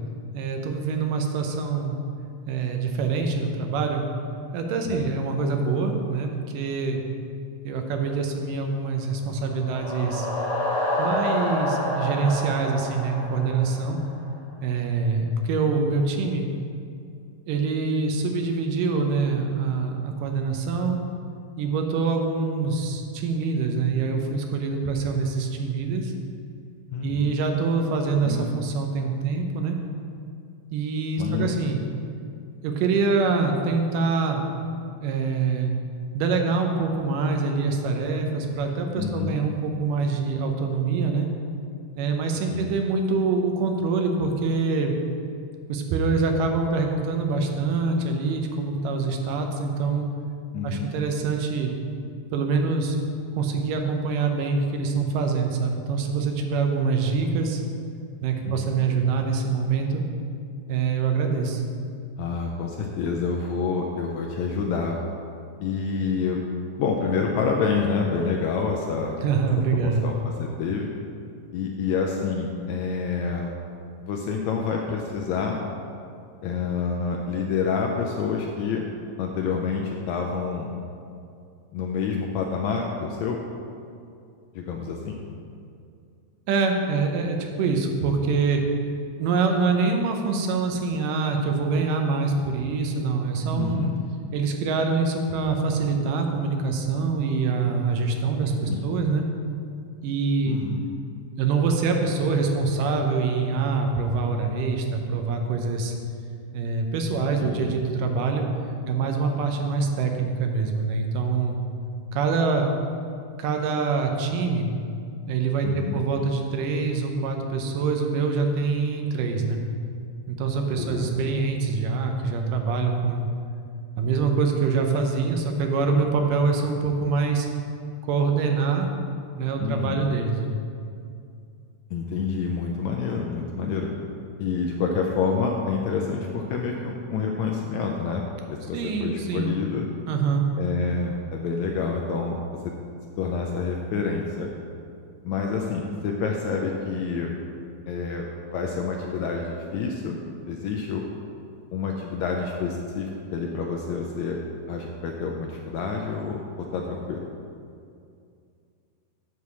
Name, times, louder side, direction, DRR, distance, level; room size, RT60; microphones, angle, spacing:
voice 1, 0.3-2.0 2.5-4.0 4.5-7.0 7.6-10.3 11.0-14.0 14.6-16.5 17.5-21.0 21.6-26.1 27.0-29.8 30.7-31.8 32.6-34.5 35.0-35.7 36.1-41.3 42.0-45.0 45.7-50.1 50.6-51.7 52.3-53.0 53.3-57.6 58.2-60.0 60.7-61.6 69.2-70.1 86.5-88.6 89.2-93.9 94.3-99.2 100.0-100.6 101.4-105.9 106.5-108.5 108.9-111.6 112.1-112.7 113.4-114.7 115.3-119.6 120.3-123.3 124.0-127.5 128.1-128.9 129.4-130.6 138.7-139.6 140.1-140.5, right 4 dB, 85° right, 3 dB, 2.4 m, -25 dB
sound 1, 9.3-14.2, left 1 dB, 55° left, 1.8 m, -28 dB
voice 2, 26.9-27.3 28.2-28.5 31.2-31.6 39.0-39.4 42.5-42.7 50.5-50.9 58.5-58.9 62.2-65.0 65.6-66.4 66.8-69.2 69.7-70.9 71.5-73.5 74.0-75.6 76.4-78.8 79.2-80.7 81.7-83.4 84.5-85.2 93.5-93.9 98.7-98.8 100.4-100.8 107.4-107.7 115.6-116.0 120.7-121.1 129.6-130.1 131.9-133.9 134.4-138.2 138.5-139.9 140.6-142.4 143.2-144.5 145.2-147.4 147.9-150.2 150.5-151.0 151.7-154.4 154.7-157.2, left 5 dB, 80° left, 1 dB, 1.7 m, -28 dB
7.3 x 4.7 x 6.8 m, 2.4 s
omnidirectional pair, 3.7 m